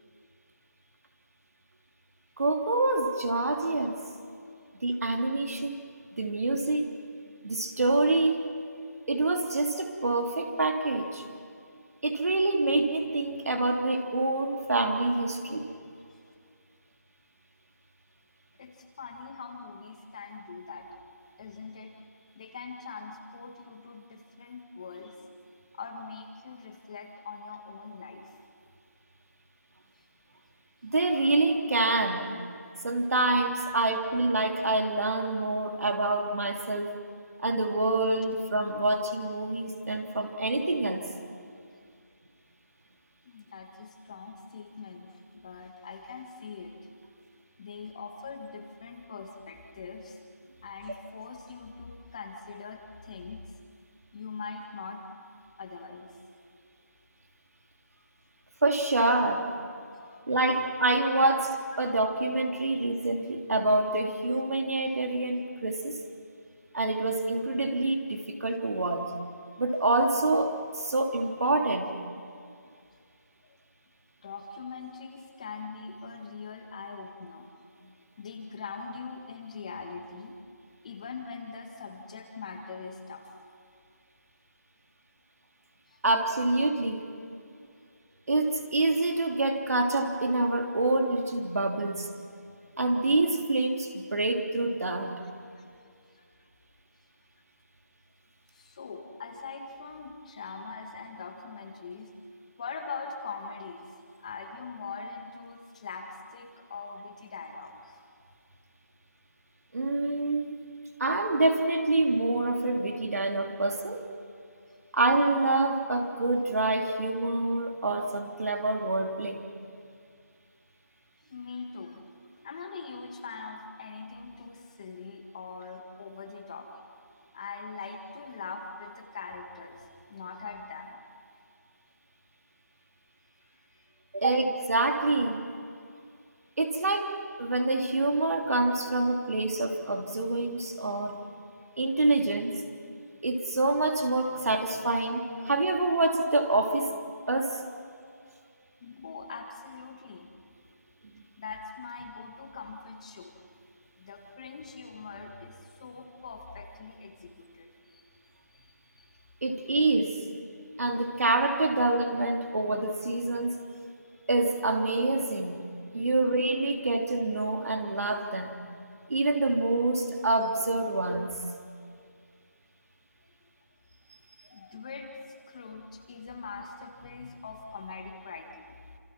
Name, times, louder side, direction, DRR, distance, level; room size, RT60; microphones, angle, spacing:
voice 1, 2.4-4.0 4.8-5.8 6.2-6.9 7.4-8.4 9.1-11.2 12.0-15.6 30.8-32.3 32.8-37.0 37.4-41.0 58.6-59.5 60.3-66.0 66.7-69.1 69.6-71.9 77.8-77.9 86.0-87.0 88.3-92.1 92.8-95.1 109.7-110.5 111.0-114.0 114.9-119.4 134.1-135.5 136.6-137.1 137.4-141.2 141.8-142.5 143.2-146.9 147.3-147.6 151.1-151.2 159.4-160.2 160.8-163.6 164.3-165.6 165.9-168.5 169.1-171.3, right 2 dB, 60° right, 3 dB, 3.1 m, -26 dB
voice 2, 18.6-20.9 21.4-25.2 25.7-28.3 33.6-33.8 43.2-46.7 47.6-50.2 50.6-53.5 54.1-55.1 55.6-56.1 59.9-60.2 73.4-73.6 74.2-77.5 78.2-80.4 80.8-83.3 85.9-86.0 95.6-95.7 96.1-96.2 98.5-102.1 102.6-108.0 121.3-122.1 122.4-126.7 127.3-131.0 133.7-133.9 148.8-150.3 151.4-153.3 154.0-158.1 158.5-159.2 164.0-164.3 165.9-166.2 173.4-173.5 174.4-178.7, left 5 dB, 25° left, 3 dB, 1.7 m, -42 dB
28.0 x 27.5 x 6.1 m, 2.3 s
figure-of-eight pair, 170°, 9 cm